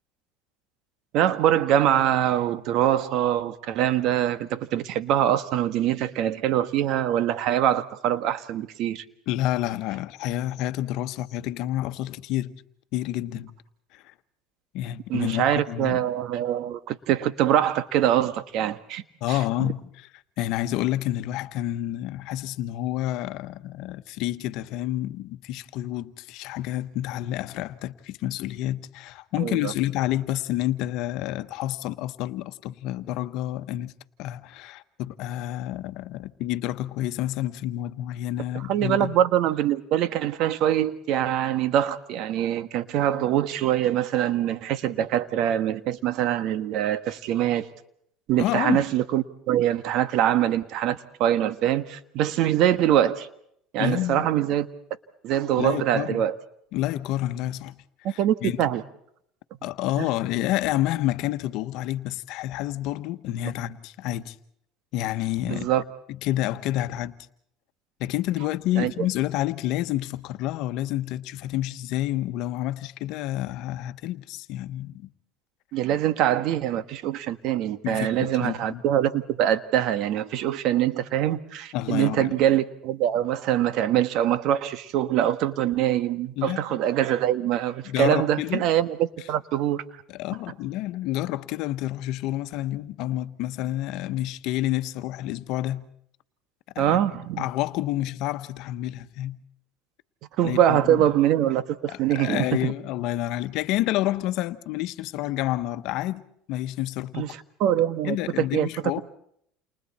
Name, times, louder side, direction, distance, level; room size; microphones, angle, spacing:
voice 1, 1.1-9.0 15.1-19.0 19.3-19.7 29.4-29.7 38.7-47.7 48.3-53.3 53.7-54.7 55.2-56.4 58.0-58.8 60.0-60.1 65.5-65.8 68.8-68.9 75.7-89.8 96.8-97.4 100.4-102.7 107.1-107.3 107.6-108.7, right 11 dB, 60° right, 1.4 m, -24 dB
voice 2, 9.3-12.5 12.9-13.5 13.9-14.1 14.7-16.0 19.2-20.1 20.4-33.9 34.2-39.2 48.4-48.8 53.8-54.3 55.6-56.3 56.7-58.7 59.6-64.4 64.9-65.7 66.1-67.2 68.0-75.1 77.8-78.8 81.7-82.3 86.4-86.8 87.8-88.7 90.1-95.9 96.7-97.0 97.4-99.4 100.4-101.0 101.9-106.2 106.5-107.3 108.0-109.0, left 14 dB, 65° left, 1.1 m, -29 dB
29.5 x 29.0 x 4.3 m
supercardioid pair, 100°, 0 cm